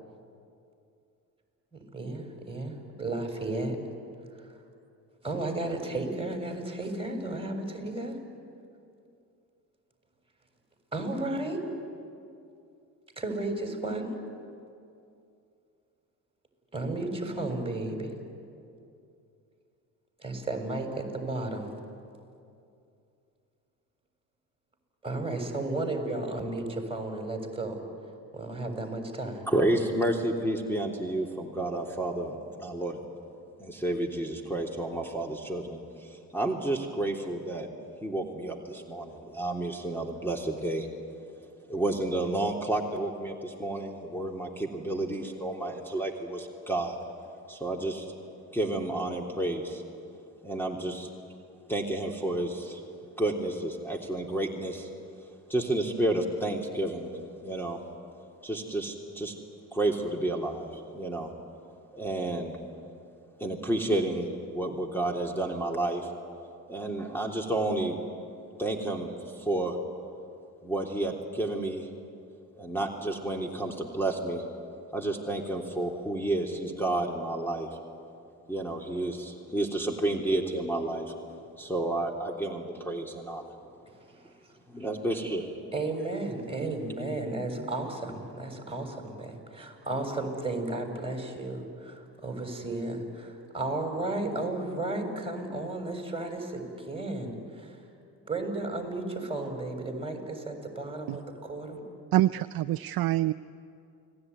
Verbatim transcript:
Yeah, yeah. Lafayette. Oh, I got a taker. I got a taker. Do I have a taker? All right. Courageous one. Unmute your phone, baby. That's that mic at the bottom. All right, so one of y'all unmute your phone and let's go. We don't have that much time. Grace, mercy, peace be unto you from God our Father and our Lord and Savior Jesus Christ, to all my Father's children. I'm just grateful that He woke me up this morning, allowed me to see another blessed day. It wasn't the alarm clock that woke me up this morning, it weren't my capabilities, nor my intellect, it was God. So I just give Him honor and praise. And I'm just thanking Him for His goodness, His excellent greatness, just in the spirit of thanksgiving, you know. Just, just, just grateful to be alive, you know, and and appreciating what, what God has done in my life. And I just only thank Him for what He had given me, and not just when He comes to bless me. I just thank Him for who He is. He's God in my life. You know, He is He is the supreme deity in my life. So I, I give Him the praise and honor. That's basically it. Amen. Amen. That's awesome. That's awesome, man. Awesome thing. God bless you, Overseer. All right. All right. Come on. Let's try this again. Brenda, unmute your phone, baby. The mic that's at the bottom of the quarter. I'm. Tr- I was trying.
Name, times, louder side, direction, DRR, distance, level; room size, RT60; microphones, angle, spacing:
voice 1, 1.7-3.8 4.4-4.5 5.2-8.2 10.9-11.6 13.2-14.1 16.7-18.1 20.2-21.7 25.0-27.8 28.3-29.4 84.1-84.4 85.7-97.8 98.3-101.8, right 2 dB, 10° right, 3 dB, 6.6 m, -33 dB
voice 2, 29.5-33.0 33.6-37.7 38.0-40.9 41.7-47.0 47.5-48.1 48.5-49.8 50.4-51.1 51.7-52.8 53.2-54.9 55.5-57.1 57.4-57.8 58.4-59.4 59.7-61.3 61.9-62.6 63.4-64.3 64.5-66.1 66.7-68.0 68.6-69.8 70.6-71.9 72.6-74.4 74.9-77.8 78.5-83.5 84.7-85.5, right 1 dB, 5° left, 2 dB, 3.4 m, -31 dB
voice 3, 102.1-103.3, right 14 dB, 45° right, 14 dB, 0.6 m, -25 dB
29.0 x 20.0 x 9.7 m, 2.5 s
hypercardioid pair, 55°, 50 cm